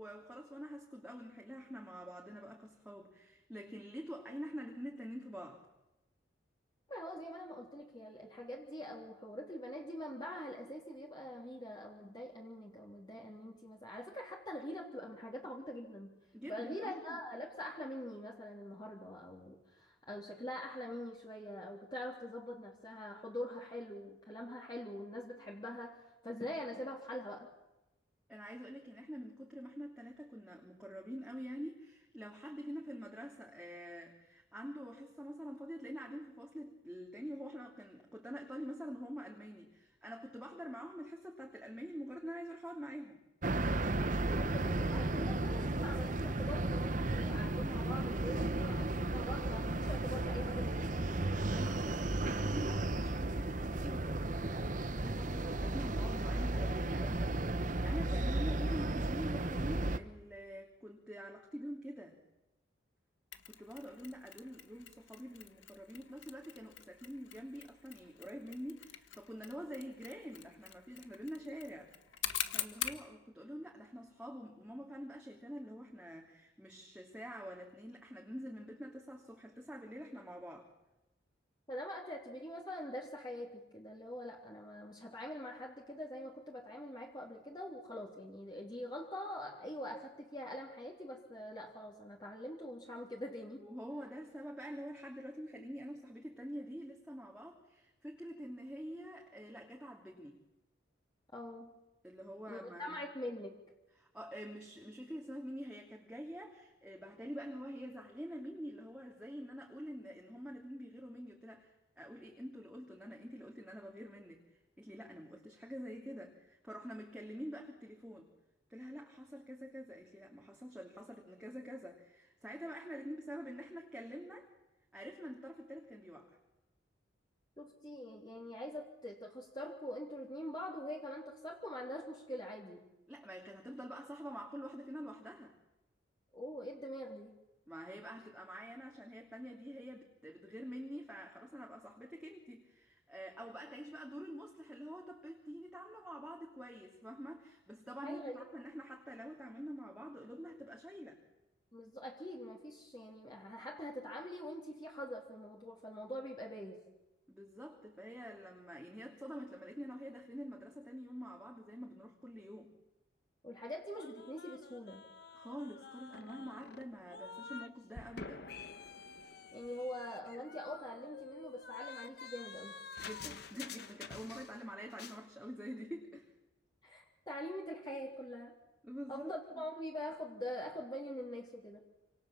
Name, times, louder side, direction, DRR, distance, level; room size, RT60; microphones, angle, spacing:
voice 1, 0.0-5.6 16.3-17.2 28.3-43.2 51.5-62.2 63.5-71.9 72.2-80.7 93.6-100.4 102.0-103.0 103.9-114.4 114.8-118.3 118.7-124.5 124.9-126.4 133.1-135.5 137.7-151.2 157.3-162.8 165.3-168.5 173.0-176.3 178.8-179.3, equal, 5° right, -1 dB, 2.8 m, -47 dB
voice 2, 6.9-16.1 16.4-27.5 44.0-51.2 81.7-93.6 101.3-101.7 102.5-103.6 127.6-132.8 136.3-137.3 148.0-148.4 151.7-156.8 163.4-165.1 169.5-172.8 176.8-178.5 179.1-181.8, left 1 dB, 20° left, -1 dB, 3.4 m, -44 dB
sound 1, 43.4-60.0, right 2 dB, 40° right, 1.1 m, -34 dB
Mechanisms, 63.3-73.1, left 11 dB, 75° left, 1.8 m, -45 dB
sound 2, 164.0-167.7 167.9-174.6 174.9-175.2, left 5 dB, 55° left, 1.4 m, -49 dB
28.5 x 26.5 x 7.4 m, 0.97 s
head